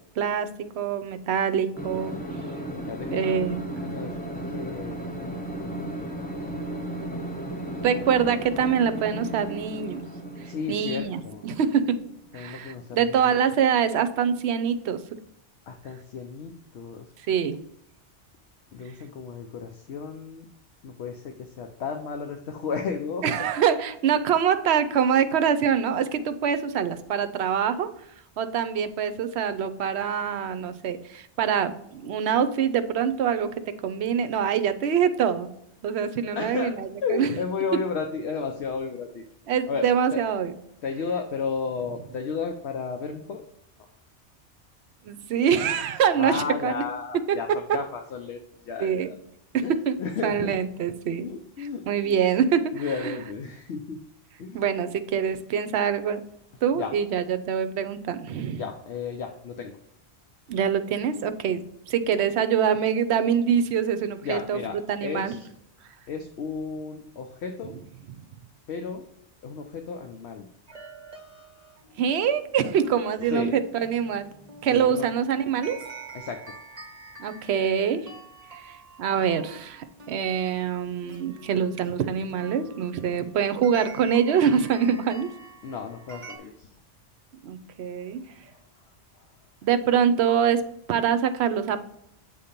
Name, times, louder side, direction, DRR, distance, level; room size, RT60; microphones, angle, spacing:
voice 1, 0.2-0.5 0.7-2.2 3.0-3.6 7.8-10.0 10.4-12.0 12.3-15.0 17.3-17.6 23.2-27.9 28.4-33.5 33.8-35.5 35.8-37.3 39.5-40.6 45.1-46.8 48.8-49.1 49.5-51.3 51.9-53.1 54.5-56.2 56.6-58.6 60.5-64.6 64.9-65.3 72.0-74.3 74.6-75.8 77.2-78.1 79.0-85.3 87.4-88.2 89.6-90.6 90.9-91.8, right 8 dB, 70° right, 11 dB, 0.8 m, -24 dB
sound 1, 1.8-12.8, right 1 dB, 10° left, 0.6 m, -35 dB
voice 2, 2.8-3.5 3.8-6.0 6.9-7.0 10.4-11.4 12.3-13.4 15.7-17.1 18.7-20.5 20.8-23.3 36.4-36.7 37.0-39.2 39.7-40.2 40.8-43.4 46.2-49.1 49.6-50.6 51.2-52.2 52.7-54.0 54.4-54.6 56.7-56.9 58.5-59.8 61.5-61.6 64.2-65.5 66.1-67.8 68.7-69.0 69.4-70.5 73.3-73.5 74.7-75.1 76.1-76.4 85.6-86.7 88.4-88.6, left 5 dB, 70° left, 4 dB, 0.9 m, -33 dB
sound 2, 70.7-86.4, right 3 dB, 35° right, 1.1 m, -47 dB
8.4 x 2.8 x 5.1 m, 0.78 s
omnidirectional pair, 1.2 m